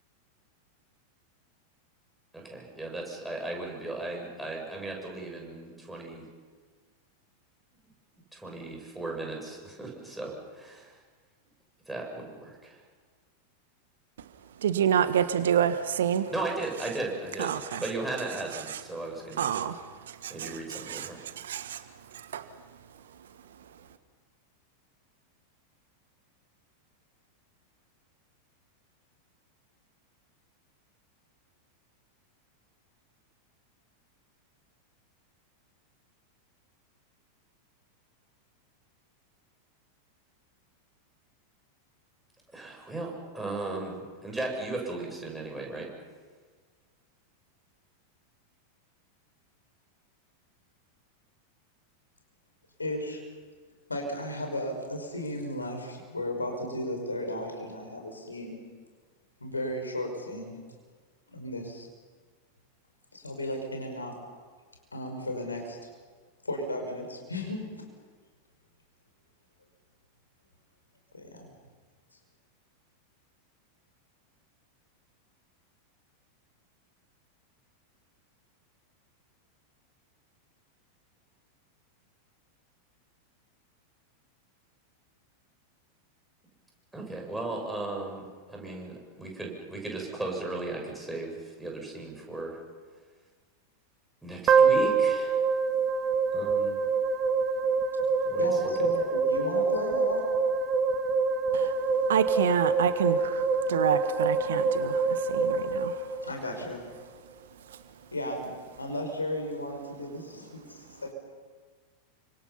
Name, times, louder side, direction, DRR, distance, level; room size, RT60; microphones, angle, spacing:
voice 1, 2.3-6.2 8.3-10.9 11.9-12.8 16.3-17.5 17.8-19.5 20.3-21.2 42.5-44.0 44.2-45.9 86.9-88.2 88.5-92.6 94.2-95.4 96.3-96.8 98.2-98.7, right 2 dB, 5° right, 0 dB, 6.7 m, -36 dB
voice 2, 14.6-16.3 17.4-17.8 18.5-18.8 19.4-21.1 21.5-21.8 22.1-22.5 101.5-101.7 102.1-106.2, right 8 dB, 60° right, 12 dB, 1.3 m, -28 dB
voice 3, 52.8-53.2 53.9-58.6 59.4-60.6 61.3-61.9 63.1-64.1 64.9-65.9 66.4-67.6 71.1-71.5 98.4-100.2 103.8-103.9 106.2-106.8 108.1-111.1, left 1 dB, 80° left, 3 dB, 5.6 m, -35 dB
sound 1, 94.5-106.7, right 4 dB, 30° right, 2.1 m, -26 dB
29.5 x 25.5 x 5.7 m, 1.5 s
figure-of-eight pair, 90°, 0 cm